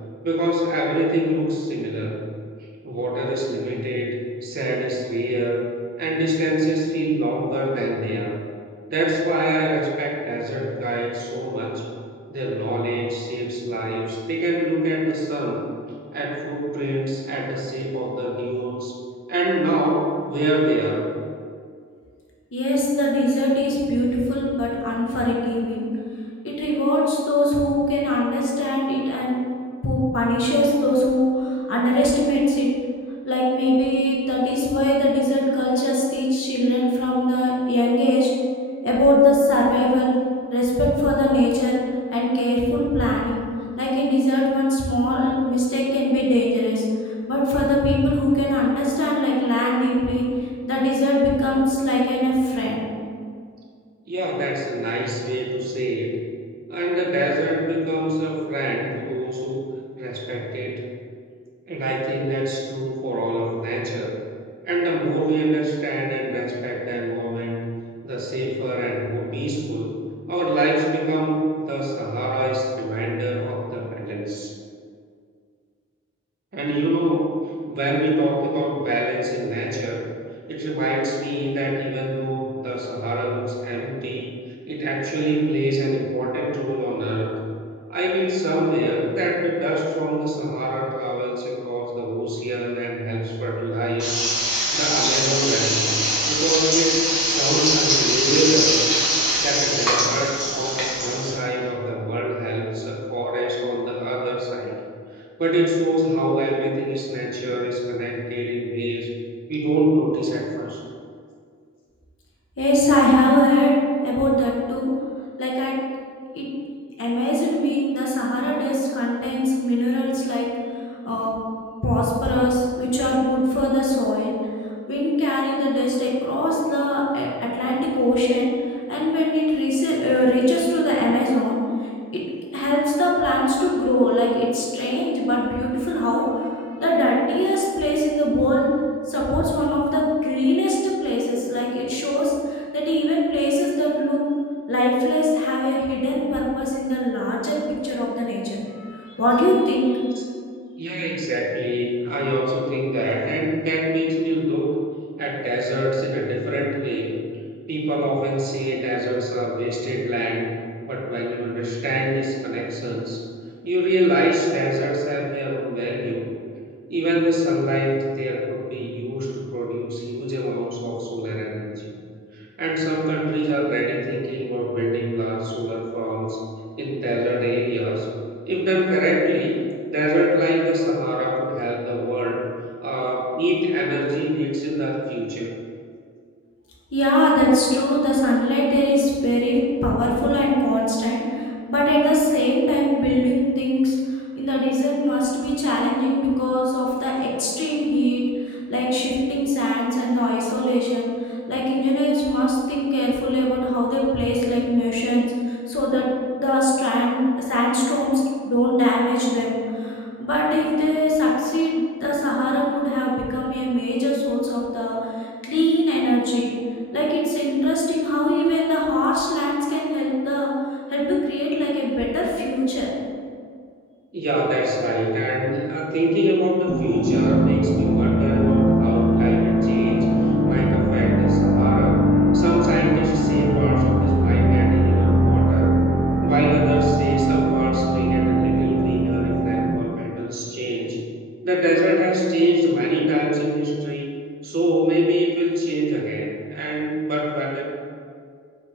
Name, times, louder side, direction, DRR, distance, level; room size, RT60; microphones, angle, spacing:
voice 1, 0.2-2.2 2.8-5.6 6.0-8.4 8.9-11.9 12.3-15.6 16.1-19.0 19.3-21.1 54.1-56.2 56.7-59.7 60.0-60.9 61.7-64.1 64.6-67.6 68.0-69.9 70.3-74.5 76.5-77.4 77.7-80.1 80.5-84.4 84.7-87.3 87.9-94.2 94.7-98.8 99.4-104.7 105.4-109.1 109.5-110.8 150.8-154.8 155.2-157.2 157.7-160.5 160.9-163.3 163.6-166.3 166.9-172.0 172.3-176.4 176.8-178.1 178.5-182.5 182.8-185.5 224.1-232.1 232.3-235.8 236.2-241.0 241.4-244.1 244.4-247.6, right 1 dB, 50° right, -1 dB, 0.7 m, -24 dB
voice 2, 22.5-25.9 26.4-29.4 29.8-32.7 33.2-38.3 38.8-40.2 40.5-41.8 42.1-43.4 43.8-50.3 50.6-52.8 112.6-114.9 115.4-115.8 116.3-116.5 117.0-120.5 121.0-121.3 121.8-124.4 124.9-131.6 132.1-132.2 132.5-138.7 139.1-144.2 144.7-147.6 147.8-150.2 186.9-194.0 194.4-206.1 206.4-207.2 207.5-216.6 216.9-220.5 220.9-222.9, left 1 dB, 75° left, -2 dB, 0.9 m, -21 dB
sound 1, 94.0-101.3, equal, 5° right, 1.2 m, -22 dB
sound 2, 226.7-239.7, right 1 dB, 65° right, 1.2 m, -19 dB
4.9 x 3.3 x 3.1 m, 2.1 s
head